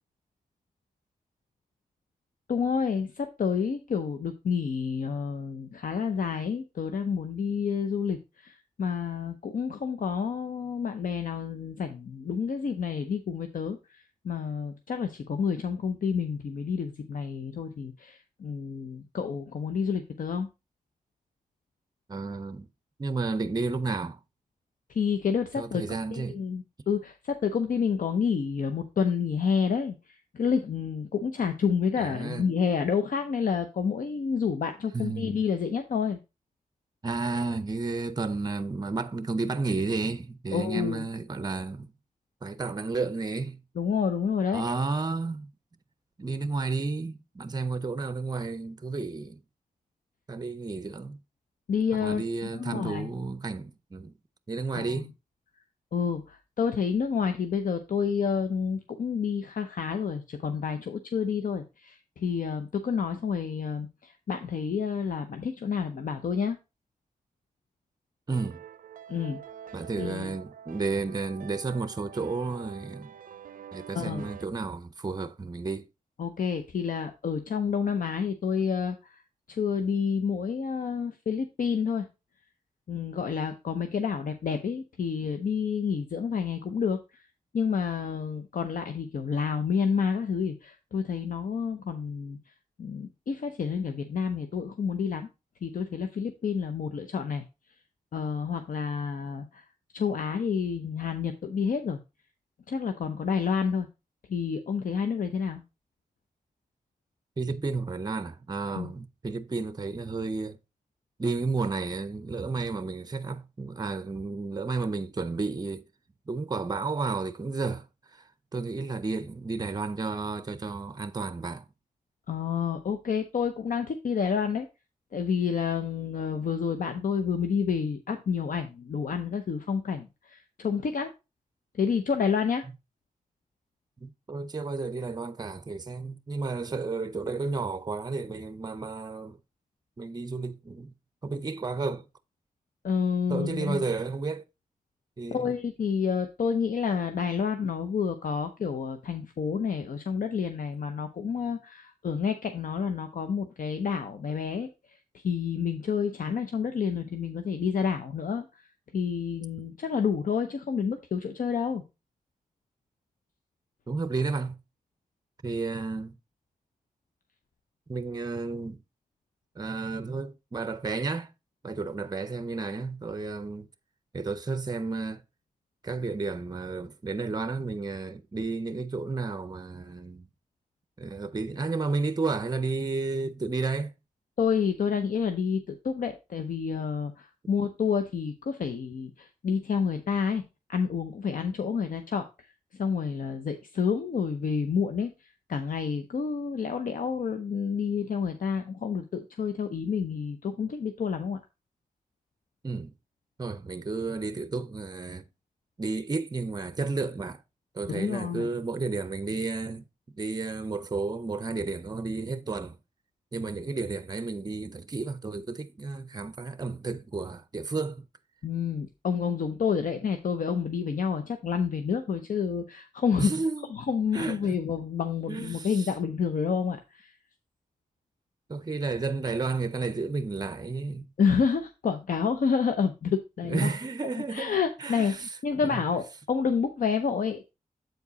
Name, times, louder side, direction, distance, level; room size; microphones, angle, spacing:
voice 1, 2.5-20.5 24.9-25.8 26.1-36.2 40.5-41.1 43.8-44.6 51.7-52.2 52.5-53.1 54.7-54.9 55.9-66.6 69.1-69.4 70.0-70.3 73.9-74.3 76.2-79.2 79.5-82.1 82.9-87.3 87.5-92.4 92.8-95.3 95.6-97.4 98.1-99.6 99.9-102.0 102.7-103.9 104.3-105.6 108.7-108.9 122.3-124.7 125.1-131.1 131.7-132.6 142.8-143.8 145.3-158.6 158.9-161.8 184.4-190.4 190.7-192.5 192.7-201.4 207.9-208.5 218.4-223.3 223.7-227.2 231.2-233.7 234.3-237.5, left 6 dB, 75° left, 0.7 m, -29 dB
voice 2, 22.1-22.7 23.0-24.2 25.6-26.4 32.0-32.4 34.9-35.4 37.0-41.9 42.4-43.6 44.5-45.5 46.2-49.4 50.3-51.2 52.0-54.1 54.5-55.1 68.3-68.6 69.7-73.1 73.7-75.9 107.4-110.6 111.2-115.8 116.3-118.2 118.5-121.7 134.0-139.4 140.0-140.9 141.2-142.0 143.3-144.4 145.2-145.5 163.9-164.6 165.4-166.1 167.9-168.8 169.6-171.3 171.6-173.7 174.1-175.2 175.8-180.3 181.0-183.9 202.6-202.9 203.4-205.3 205.8-207.4 207.7-209.8 210.1-212.8 213.3-218.0 223.2-223.7 224.1-224.5 225.3-225.9 228.5-231.1 233.4-235.2 235.6-235.8, right 3 dB, 30° right, 0.6 m, -32 dB
sound 1, 68.3-74.5, right 8 dB, 85° right, 0.4 m, -46 dB
7.8 x 4.7 x 3.9 m
wide cardioid pair, 75°, 14 cm